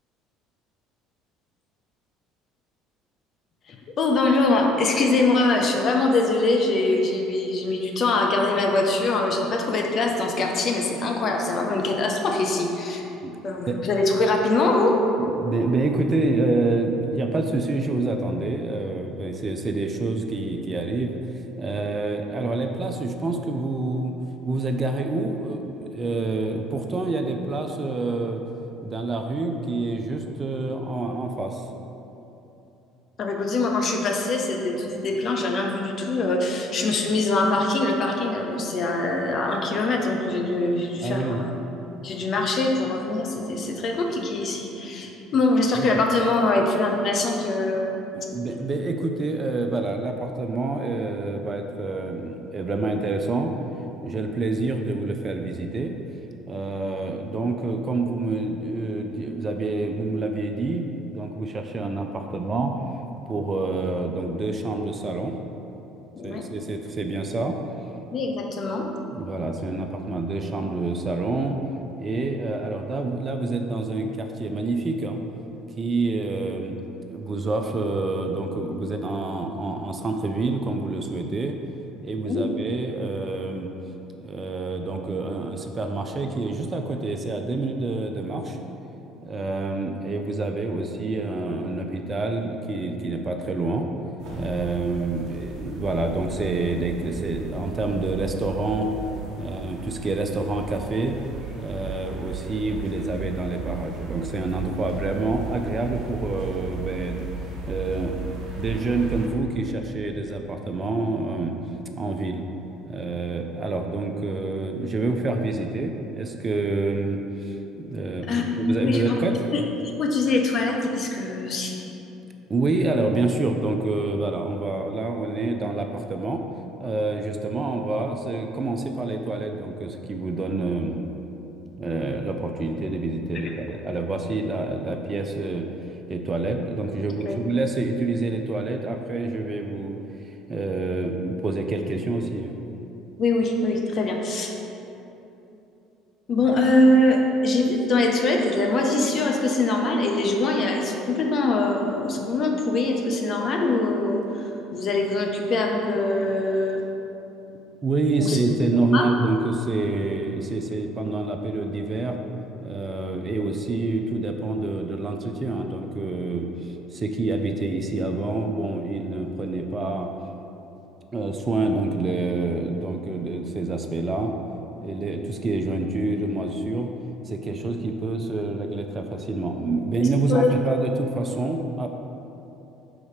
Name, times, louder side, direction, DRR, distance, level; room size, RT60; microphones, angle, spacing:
voice 1, 3.7-13.0 13.4-15.0 33.2-41.5 42.0-48.0 66.2-66.4 68.1-68.8 82.2-82.5 118.3-119.2 119.5-121.8 133.3-133.5 137.2-137.4 143.2-144.5 146.3-156.8 158.2-158.4 158.9-159.1 180.0-180.5, left 2 dB, 50° left, 2 dB, 0.7 m, -23 dB
voice 2, 15.2-21.2 21.6-24.1 24.4-28.4 28.8-31.6 41.0-41.4 45.0-45.1 45.7-45.9 48.1-53.5 54.0-55.9 56.5-62.8 63.3-65.4 66.2-67.6 69.1-71.6 72.0-75.2 75.8-76.8 77.1-81.6 82.0-83.7 84.2-88.6 89.2-93.9 94.4-98.9 99.4-101.2 101.6-107.3 107.7-108.3 108.5-111.6 111.9-112.4 112.9-119.5 122.5-126.4 126.8-131.0 131.8-135.7 136.1-140.0 140.2-142.5 157.8-162.2 162.6-170.1 171.1-174.3 174.8-176.9 177.3-181.9, right 3 dB, 35° right, 4 dB, 0.5 m, -27 dB
sound 1, 94.2-109.3, right 4 dB, 55° right, 1.2 m, -36 dB
4.9 x 4.1 x 4.8 m, 3.0 s
hypercardioid pair, 60°, 0 cm